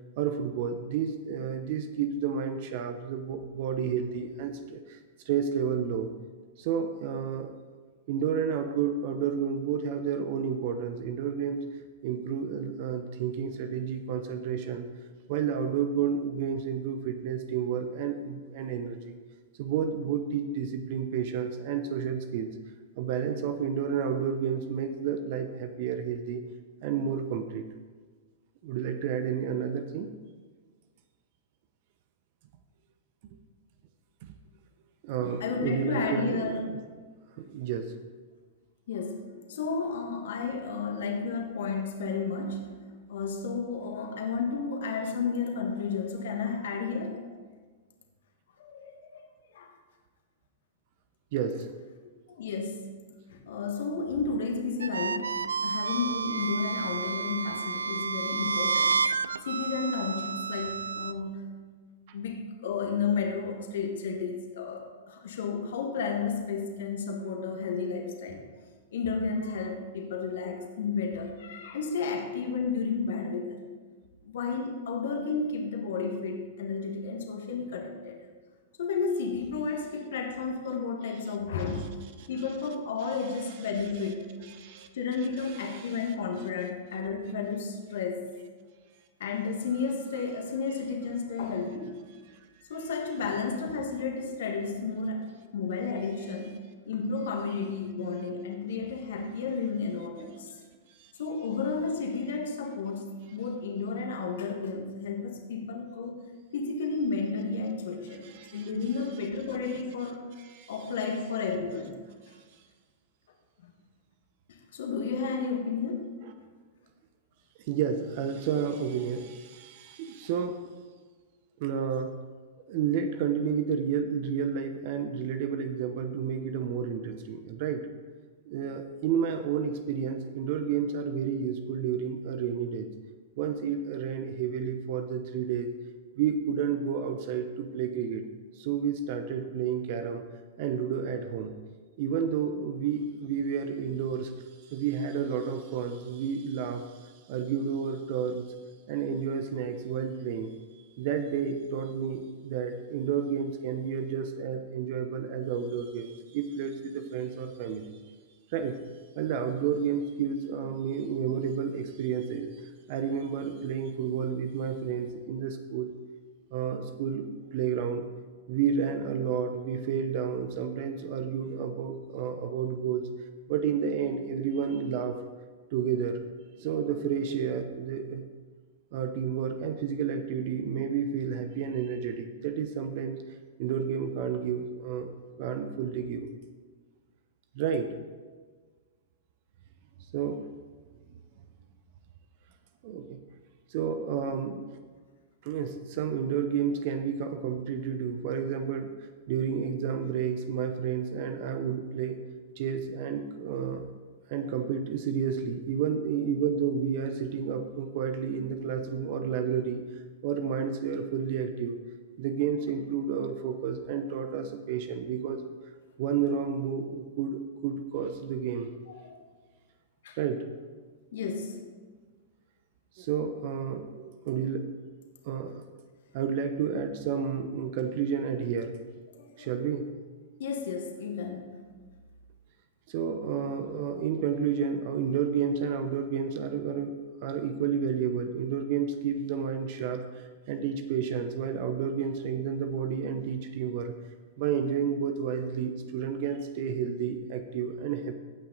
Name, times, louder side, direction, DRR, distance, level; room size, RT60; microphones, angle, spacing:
voice 1, 0.2-5.0 5.3-6.1 6.6-7.5 8.1-11.6 12.0-14.9 15.3-19.1 19.6-22.5 23.0-26.4 26.8-27.7 28.6-30.1 34.2-34.3 35.0-36.8 37.4-37.9 51.3-51.7 82.2-82.3 84.5-84.9 85.4-86.1 92.3-92.4 101.0-101.1 108.2-108.7 110.5-110.7 116.2-116.3 117.7-120.6 121.6-122.2 122.7-127.9 128.5-132.9 133.4-135.7 136.2-138.2 138.6-140.2 140.6-141.5 142.0-144.3 144.6-148.5 148.9-150.5 151.0-158.0 158.5-158.8 159.2-165.9 166.5-168.1 168.5-173.1 173.5-175.2 175.7-176.2 176.6-178.3 178.9-183.2 183.6-185.1 185.4-186.3 187.5-187.9 190.1-190.4 192.8-193.2 193.7-194.8 195.4-198.9 199.3-202.2 202.6-203.9 204.3-209.8 210.2-211.8 212.2-215.4 216.0-218.7 220.2-220.5 223.0-224.6 225.2-225.6 226.1-228.8 229.4-229.9 232.9-236.9 237.2-243.9 244.4-248.1, right 7 dB, 55° right, 9 dB, 0.8 m, -31 dB
voice 2, 35.4-36.6 38.9-47.2 48.6-49.2 49.5-49.7 52.3-53.0 53.3-59.0 59.4-61.6 62.1-68.4 68.9-73.6 74.2-78.2 78.8-82.0 82.3-84.3 84.9-88.2 89.2-92.0 92.7-95.2 95.5-96.6 96.8-100.5 101.2-106.2 106.5-110.2 110.7-112.0 114.5-116.1 218.9-219.2 220.0-220.2 221.1-221.6 229.2-229.5 230.4-231.6, left 5 dB, 70° left, 3 dB, 1.6 m, -32 dB
sound 1, 54.8-61.1, right 5 dB, 90° right, 0.3 m, -30 dB
16.5 x 5.8 x 4.0 m, 1.5 s
hypercardioid pair, 115°, 0 cm